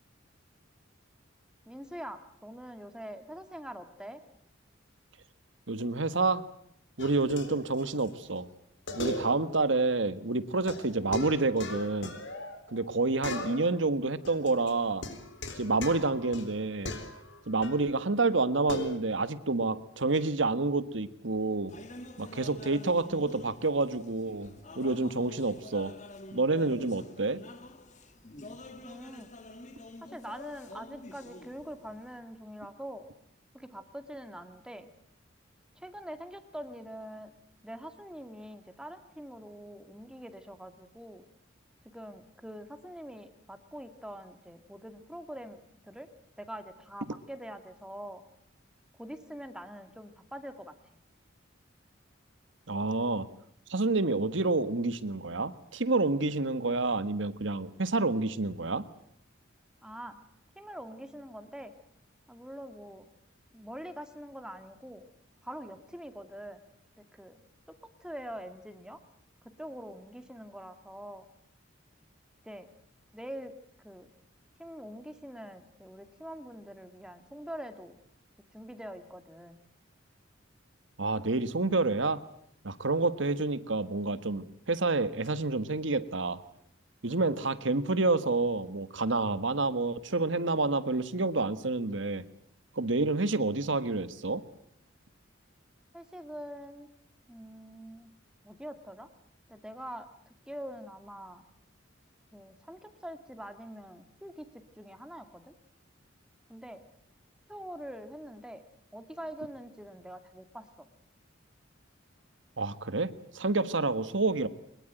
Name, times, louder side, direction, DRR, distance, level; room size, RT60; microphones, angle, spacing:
voice 1, 1.7-4.2 28.8-29.3 30.0-33.0 33.5-34.9 35.8-37.3 37.6-41.2 41.8-46.1 46.4-48.2 49.0-50.7 59.8-60.2 60.6-61.7 62.3-63.1 63.5-65.1 65.4-66.6 67.0-67.4 67.7-69.0 69.4-71.3 72.4-72.7 73.1-73.6 73.8-74.1 74.6-78.0 78.5-79.6 95.9-96.9 97.3-98.1 98.4-99.1 99.5-101.4 102.3-105.5 106.5-106.8 107.5-108.6 108.9-110.9, equal, 5° right, 8 dB, 2.0 m, -44 dB
voice 2, 5.7-6.4 7.0-8.5 8.9-12.2 12.7-15.1 15.5-16.9 17.5-21.7 22.2-25.9 26.3-27.4 52.7-53.3 53.7-58.8 81.0-82.2 82.6-86.4 87.0-92.2 92.8-94.4 112.6-114.5, right 3 dB, 70° right, 14 dB, 1.5 m, -28 dB
sound 1, 7.0-8.1 8.4-8.5 8.9-9.7 9.9-10.0 10.7-12.9 13.2-13.9 14.2-17.9 18.7-19.0, left 2 dB, 65° left, 3.9 m, -39 dB
sound 2, 21.7-32.2, left 2 dB, 40° left, 1.9 m, -48 dB
23.0 x 21.5 x 9.0 m, 0.69 s
head